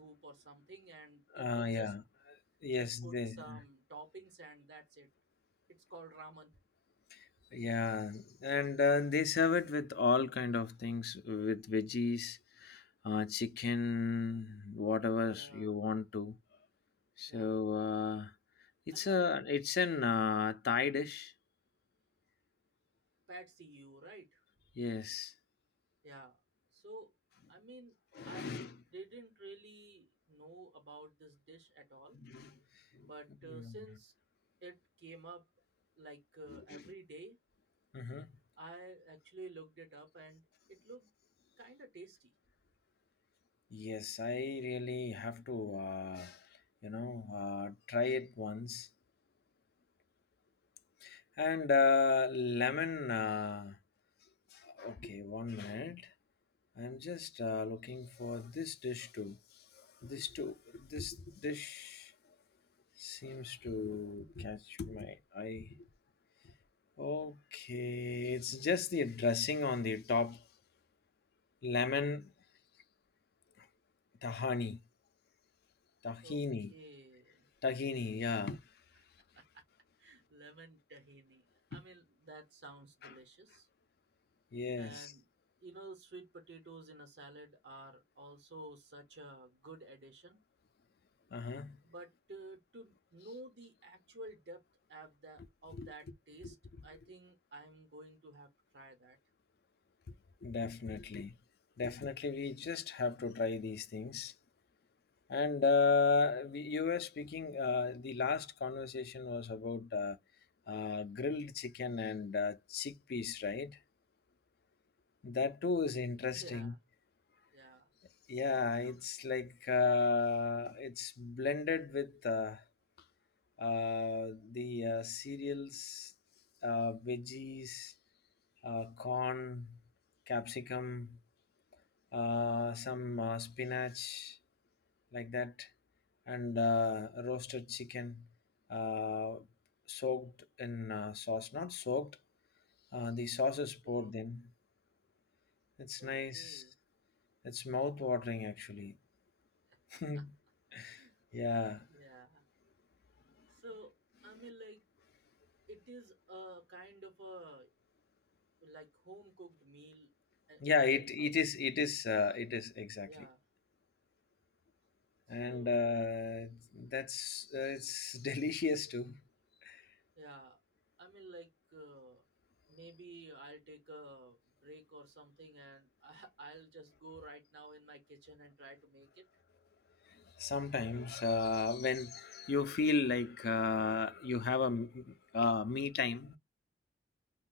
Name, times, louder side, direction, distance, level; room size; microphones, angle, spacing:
voice 1, 0.0-1.9 2.7-5.1 5.9-6.5 15.3-15.8 17.3-17.6 18.9-19.3 23.3-24.4 26.0-26.4 26.7-27.1 27.5-27.9 28.2-28.6 28.9-32.2 33.0-34.1 34.6-35.4 36.0-37.4 38.6-40.4 40.7-41.1 41.6-42.3 76.2-76.4 76.7-77.5 79.4-79.6 80.0-83.7 84.8-85.3 85.6-90.4 91.8-94.6 94.9-96.6 96.8-99.2 116.3-116.8 117.5-117.9 118.8-119.0 143.6-144.2 146.0-146.7 149.9-150.2 151.0-151.1 151.9-152.4 153.5-153.9 154.2-154.8 155.7-157.7 158.6-160.1 160.5-161.3 163.0-163.4 165.3-166.0 170.2-170.6 171.0-172.2 172.7-174.4 174.6-179.3, right 2 dB, 80° right, 1.0 m, -52 dB
voice 2, 1.3-2.0 2.6-3.6 7.1-7.2 7.5-16.4 17.2-18.3 18.9-21.3 24.8-25.3 28.1-28.7 32.2-32.5 32.9-33.1 33.7-33.8 36.7-36.8 37.9-38.3 43.7-46.4 46.8-48.9 51.0-53.8 54.5-56.1 56.8-59.4 60.0-62.1 63.0-65.7 67.0-70.4 71.6-72.3 74.2-74.8 76.0-76.7 77.6-78.6 81.7-81.8 84.5-85.1 91.3-91.8 95.7-95.9 100.1-100.2 100.4-101.3 101.8-104.3 105.3-110.2 110.7-113.8 115.2-116.7 118.3-122.6 123.6-126.1 126.6-127.9 128.6-129.8 130.3-131.2 132.1-134.4 135.1-135.7 136.3-138.2 138.7-139.5 139.9-140.3 140.6-142.1 142.9-144.4 145.8-146.6 147.4-148.9 149.9-150.3 150.7-151.0 151.3-151.8 160.6-163.1 165.3-169.2 169.6-169.8 180.4-186.4, left 4 dB, 60° left, 0.4 m, -35 dB
2.5 x 2.2 x 3.7 m
head